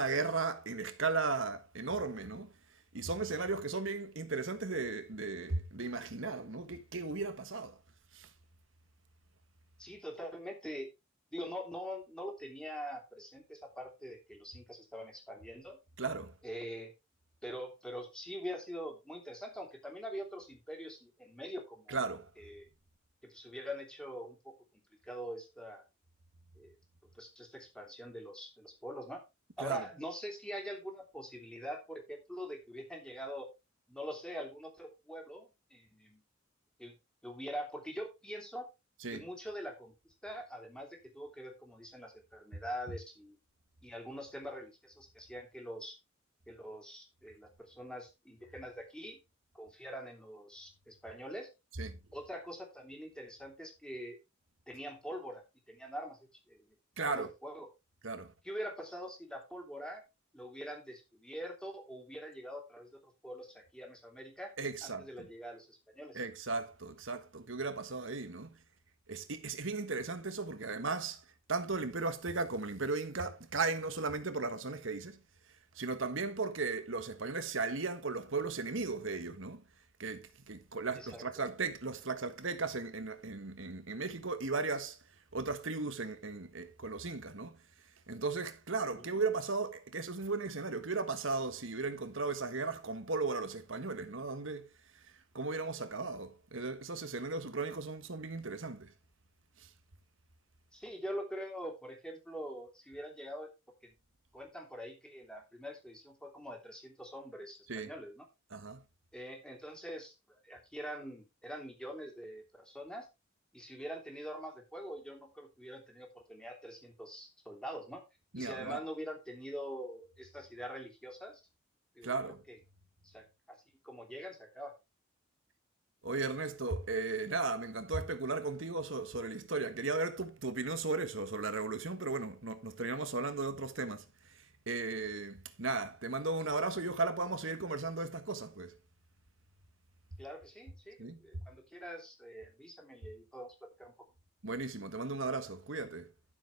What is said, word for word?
una guerra en escala enorme, ¿no? Y son escenarios que son bien interesantes de, de, de imaginar, ¿no? ¿Qué, qué hubiera pasado? Sí, totalmente. Digo, no, no, no lo tenía presente esa parte de que los incas estaban expandiendo. Claro. Eh, pero, pero sí hubiera sido muy interesante, aunque también había otros imperios en medio, como claro. eh, que pues hubieran hecho un poco complicado esta, eh, pues, esta expansión de los, de los pueblos, ¿no? Ahora, claro. no sé si hay alguna posibilidad, por ejemplo, de que hubieran llegado, no lo sé, algún otro pueblo eh, que, que hubiera, porque yo pienso sí. que mucho de la conquista, además de que tuvo que ver, como dicen, las enfermedades y, y algunos temas religiosos que hacían que, los, que los, eh, las personas indígenas de aquí confiaran en los españoles. Sí. Otra cosa también interesante es que tenían pólvora y tenían armas eh, claro. de fuego. Claro. ¿Qué hubiera pasado si la pólvora lo hubieran descubierto o hubiera llegado a través de otros pueblos aquí a Mesoamérica exacto. antes de la llegada de los españoles? Exacto, exacto. ¿Qué hubiera pasado ahí, no? Es, es, es bien interesante eso porque además tanto el Imperio Azteca como el Imperio Inca caen no solamente por las razones que dices, sino también porque los españoles se alían con los pueblos enemigos de ellos, ¿no? Que, que, que las, los, tlaxaltec, los tlaxaltecas en, en, en, en México y varias otras tribus en, en, en, con los incas, ¿no? Entonces, claro, ¿qué hubiera pasado? Que eso es un buen escenario. ¿Qué hubiera pasado si hubiera encontrado esas guerras con pólvora a los españoles, ¿no? ¿Dónde, ¿Cómo hubiéramos acabado? Esos escenarios ucrónicos son, son bien interesantes. Sí, yo lo creo, por ejemplo, si hubieran llegado, porque cuentan por ahí que la primera expedición fue como de trescientos hombres españoles, sí. ¿no? Ajá. Eh, entonces, aquí eran, eran millones de personas. Y si hubieran tenido armas de fuego, yo no creo que hubieran tenido oportunidad trescientos soldados, ¿no? Y yeah, si además no. no hubieran tenido estas ideas religiosas, claro. que o sea, así como llegan, se acaba. Oye, Ernesto, eh, nada, me encantó especular contigo so, sobre la historia. Quería ver tu, tu opinión sobre eso, sobre la revolución, pero bueno, no, nos terminamos hablando de otros temas. Eh, nada, te mando un abrazo y ojalá podamos seguir conversando de estas cosas, pues. Claro que sí, sí. ¿Sí? Cuando quieras, eh, avísame y ahí podemos platicar un poco. Buenísimo, te mando un abrazo, cuídate.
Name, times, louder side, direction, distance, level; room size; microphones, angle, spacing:
voice 1, 0.0-2.5 2.9-7.8 8.1-8.3 16.0-16.3 21.9-22.3 29.6-29.8 39.0-39.2 51.8-52.0 57.0-57.3 58.0-58.3 64.6-65.1 66.1-68.5 69.1-71.2 71.5-75.2 75.8-79.6 80.0-85.0 85.3-87.5 88.1-94.7 95.3-98.9 107.7-107.9 108.5-108.8 118.3-118.8 122.0-122.4 126.0-134.0 134.7-138.7 141.0-141.2 144.4-146.1, right 3 dB, 70° right, 1.5 m, -36 dB
voice 2, 9.8-10.9 11.3-15.8 16.4-16.9 17.4-22.0 22.4-22.7 23.2-24.5 25.0-25.8 26.6-26.7 27.1-29.2 29.6-33.5 33.9-36.2 36.8-36.9 37.2-38.7 39.1-43.4 43.8-45.9 46.5-49.2 49.5-51.5 52.1-54.2 54.7-56.2 56.5-57.7 58.4-60.0 60.3-64.5 64.8-66.2 81.0-81.2 89.0-89.1 100.7-103.5 103.8-103.9 104.3-108.3 109.1-113.1 113.5-118.0 118.3-121.4 121.9-122.6 123.0-123.6 123.8-124.7 140.2-143.9, equal, 5° left, 3.0 m, -44 dB
12.5 x 7.1 x 3.4 m
head